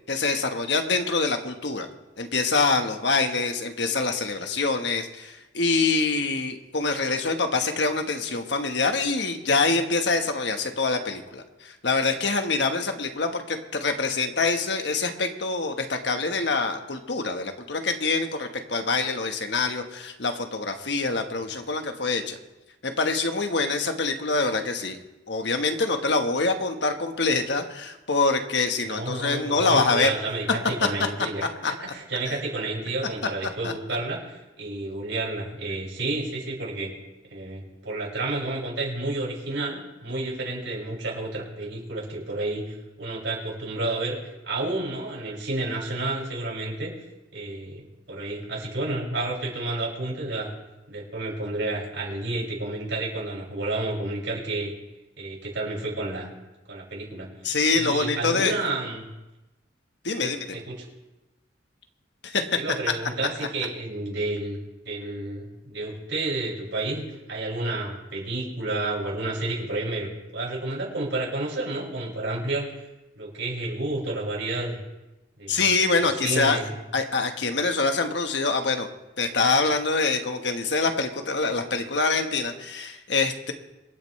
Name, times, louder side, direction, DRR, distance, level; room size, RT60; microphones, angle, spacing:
voice 1, 0.1-1.9 2.2-22.4 22.8-25.0 25.3-30.1 31.6-31.7 33.6-33.7 57.4-58.6 60.0-60.6 62.2-62.6 75.5-76.7 76.9-78.9 79.2-83.5, left 3 dB, 65° left, 6 dB, 1.3 m, -25 dB
voice 2, 28.9-31.4 31.7-36.9 37.3-44.2 44.4-46.9 47.3-47.8 48.1-50.5 50.9-54.7 55.2-56.3 56.7-59.0 60.2-60.8 62.6-64.6 64.8-72.7 73.2-74.8 75.4-75.6 76.0-76.7, right 2 dB, 80° right, -4 dB, 6.1 m, -30 dB
26.0 x 9.1 x 3.2 m, 1.0 s
head